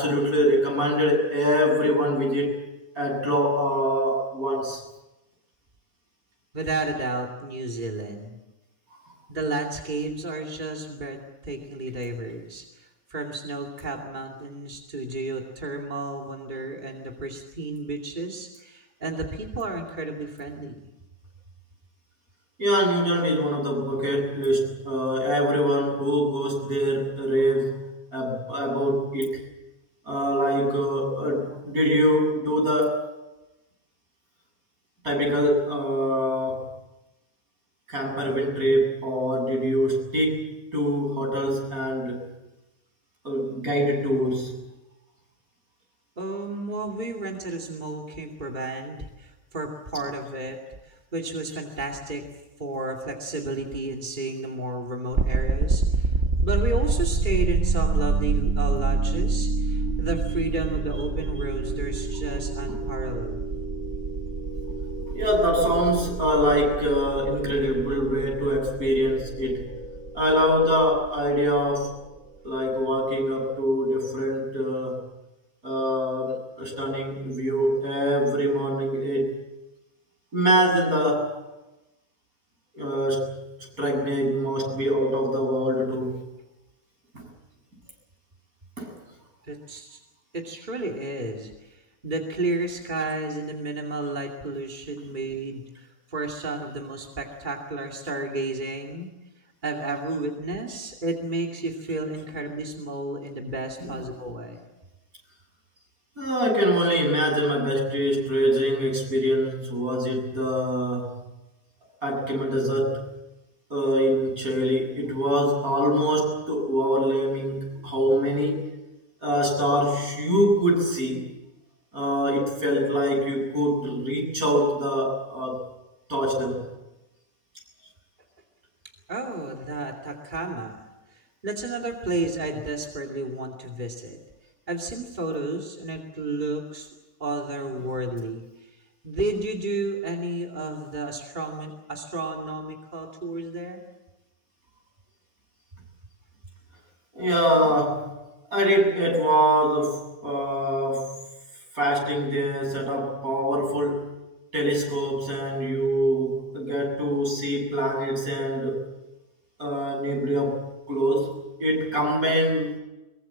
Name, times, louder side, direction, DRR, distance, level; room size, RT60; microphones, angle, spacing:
voice 1, 0.0-2.6 3.0-4.8 22.6-29.5 30.1-33.0 35.0-36.7 37.9-42.3 43.2-44.6 49.9-50.1 57.8-58.2 60.9-61.1 62.7-62.8 65.1-69.7 70.1-71.9 72.4-75.0 75.6-79.3 80.3-81.3 82.7-83.3 83.8-86.2 87.1-87.2 88.8-89.0 103.8-104.0 106.2-111.2 112.0-113.1 113.7-118.7 119.2-121.3 121.9-125.6 126.1-126.6 147.2-148.1 148.5-151.1 151.7-154.1 154.5-158.9 159.6-162.8, equal, 75° right, 1 dB, 8.7 m, -24 dB
voice 2, 6.5-8.4 9.3-20.9 46.2-50.6 50.8-52.2 52.6-56.1 56.4-63.4 89.5-90.0 90.3-99.1 99.6-104.7 129.1-134.2 134.7-136.9 137.2-143.8, right 2 dB, 35° right, 0 dB, 2.8 m, -32 dB
sound 1, 55.1-72.1, right 3 dB, 50° right, 1.8 m, -27 dB
23.5 x 23.0 x 7.5 m, 1.0 s
omnidirectional pair, 1.5 m